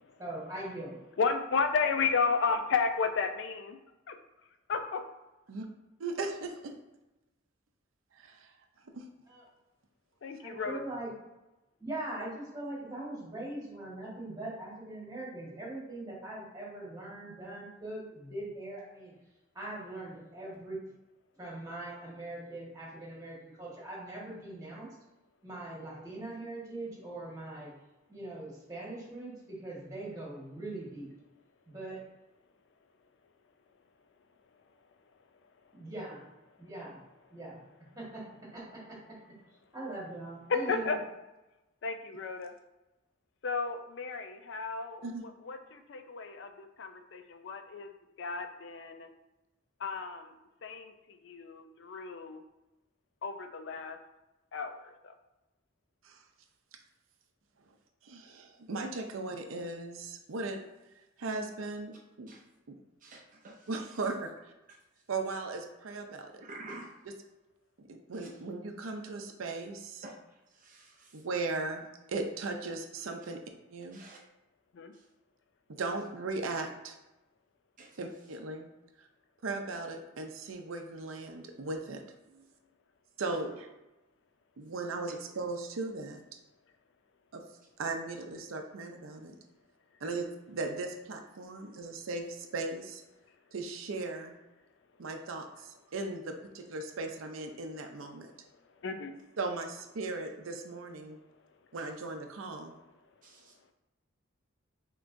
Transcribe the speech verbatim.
So I yield. One one day we gonna unpack what that means. Thank you, Rose. Like, yeah, I just feel like I was raised around nothing but African Americans. Everything that I've ever learned, done, cooked, did hair, I mean, I've learned everything from my American, African American culture. I've never denounced my Latina heritage or my, you know, Spanish roots because they go really deep. But yeah, yeah, yeah. I love y'all. Thank you, Rhoda. So, Mary, how? What's your takeaway of this conversation? What has God been um, saying to you through over the last hour or so? My takeaway is what it has been for for a while is pray about it. Just when when you come to a space where it touches something in you, mm-hmm. don't react immediately. Pray about it and see where you land with it. So when I was exposed to that, I immediately started praying about it. And I think that this platform is a safe space to share my thoughts in the particular space that I'm in in that moment. Mm-hmm. So my spirit this morning, when I joined the call,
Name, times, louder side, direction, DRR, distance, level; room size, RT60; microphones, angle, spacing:
voice 1, 0.2-1.0 9.3-9.4 10.4-11.1 11.8-19.1 19.5-20.7 21.4-25.0 25.4-27.7 28.1-31.1 31.7-32.0 35.7-36.2 36.6-37.0 37.3-37.6 37.9-39.2 39.7-41.0, right 2 dB, 15° right, -5 dB, 1.4 m, -41 dB
voice 2, 1.2-3.8 4.1-4.2 4.7-5.0 10.2-10.8 40.7-41.0 41.8-42.5 43.4-47.9 48.2-49.1 49.8-50.3 50.6-52.4 53.2-54.0 54.5-55.1 74.7-74.9 90.0-90.3 98.3-99.2, left 5 dB, 60° left, 7 dB, 0.4 m, -33 dB
voice 3, 6.0-6.7 8.1-8.5 8.9-9.1 45.0-45.2 56.0-56.2 58.0-60.6 61.2-62.3 62.7-62.8 63.7-64.3 65.1-66.3 67.0-67.1 67.8-70.1 71.1-71.8 72.1-73.4 73.7-74.0 75.8-76.9 78.0-78.7 79.4-82.0 82.3-82.4 83.2-83.7 84.6-86.2 87.3-87.4 87.8-89.3 90.0-93.0 93.5-94.3 95.0-98.3 99.4-101.2 101.7-102.7, right 3 dB, 90° right, 5 dB, 0.6 m, -37 dB
voice 4, 63.0-63.7 66.4-66.9 68.1-68.3 70.0-70.2 70.5-71.2 73.9-74.2 74.9-75.0 77.8-77.9 101.8-101.9 103.2-103.5, right 2 dB, 40° right, 0 dB, 0.5 m, -49 dB
5.9 x 3.0 x 2.6 m, 1.0 s
head